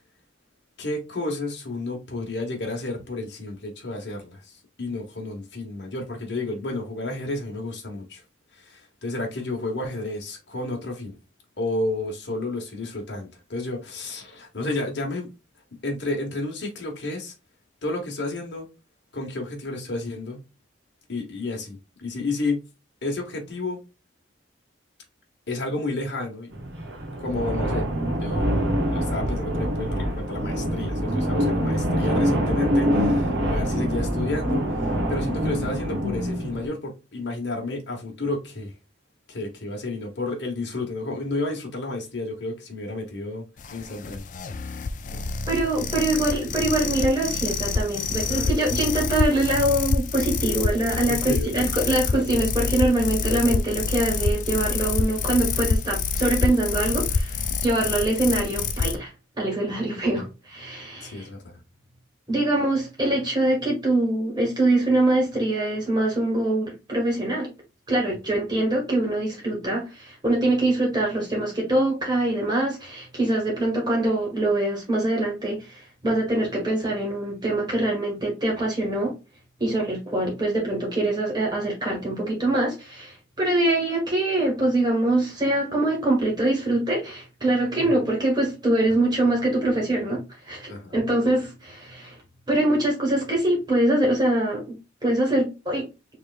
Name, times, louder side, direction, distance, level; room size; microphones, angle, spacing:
voice 1, 0.8-8.2 8.5-11.2 11.6-15.3 15.8-17.3 17.8-18.7 19.1-20.4 21.1-22.7 23.0-23.8 25.5-26.5 27.2-28.6 28.9-38.7 39.3-43.4 43.7-44.2 45.1-45.2 48.3-48.5 51.0-51.7 52.1-52.3 60.1-60.2 61.0-61.6 87.8-88.0 90.7-91.0, left 2 dB, 65° left, 1.2 m, -31 dB
sound 1, 26.5-36.7, equal, 65° right, 1.1 m, -25 dB
sound 2, 43.6-59.0, left 4 dB, 40° left, 0.3 m, -27 dB
voice 2, 45.5-59.1 59.4-61.3 62.3-67.5 67.9-79.1 79.6-92.2 92.5-94.8 95.0-95.9, right 1 dB, 20° right, 1.9 m, -24 dB
4.5 x 3.3 x 2.5 m
head